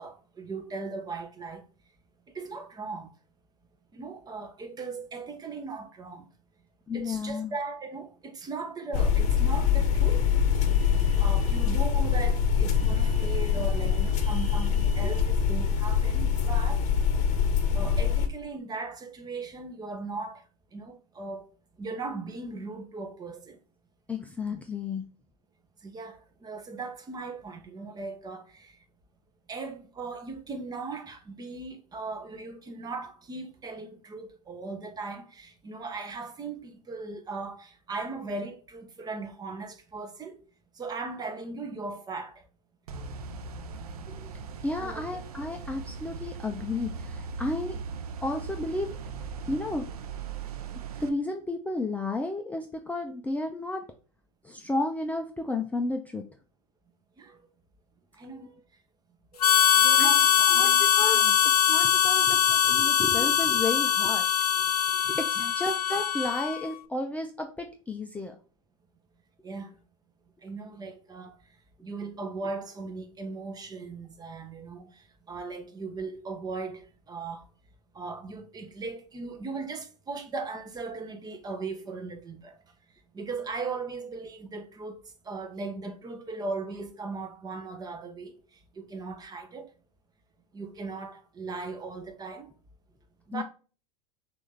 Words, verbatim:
uh, you tell the white lie, it is not wrong. You know, uh, it is ethically not wrong. It's just Yeah. that, you know, it's not the it's not the truth. Uh, you do know that it's gonna fail, or like, you know, some something else is going to happen, but uh, ethically in that situation you are not, you know, uh, you're not being rude to a person. Exactly. So yeah, uh, so that's my point, you know, like, uh, ev- uh, you cannot be uh, you you cannot keep telling truth all the time. You know, I have seen people, uh, I'm a very truthful and honest person, so I'm telling you you're fat. Yeah, So I, I absolutely agree. I also believe, you know, the reason people lie is because they are not strong enough to confront the truth. yeah, I know they're And not it's strong not enough to because come. it's not because the truth in itself is very harsh. It's Yeah, just that lie is always a bit easier. yeah, I know, like, uh, you will avoid so many emotions, and you know, uh, like you will avoid, uh, uh, you it like you you will just push the uncertainty away for a little bit, because I always believe the truths, uh, like the truth will always come out one or the other way. You cannot hide it. You cannot lie all the time. But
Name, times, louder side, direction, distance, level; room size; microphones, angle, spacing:
voice 1, 0.0-1.7 2.3-3.1 3.9-6.3 6.9-10.3 11.2-16.8 17.7-20.4 20.7-21.4 21.8-23.6 25.8-28.7 29.5-40.4 40.7-42.5 42.9-43.0 44.8-45.0 47.6-47.7 57.2-57.5 58.1-58.5 59.3-60.9 61.1-61.4 65.4-65.5 69.4-69.8 70.4-71.4 71.8-77.5 77.9-82.6 83.1-89.7 90.5-92.5 93.3-93.4, right 3 dB, 20° right, 0.9 m, -38 dB
voice 2, 6.9-7.5 15.0-15.1 24.1-25.0 44.1-44.3 44.6-47.8 48.2-48.9 49.5-49.9 51.0-53.8 54.4-56.2 60.0-60.1 60.5-61.2 61.7-64.6 65.0-68.3 93.3-93.4, left 2 dB, 5° left, 0.5 m, -32 dB
sound 1, 8.9-18.3, left 7 dB, 40° left, 1.0 m, -24 dB
sound 2, 42.9-51.1, right 5 dB, 75° right, 0.6 m, -39 dB
Harmonica, 59.4-66.7, left 9 dB, 90° left, 0.4 m, -22 dB
6.3 x 2.7 x 3.2 m
hypercardioid pair, 95°, 19 cm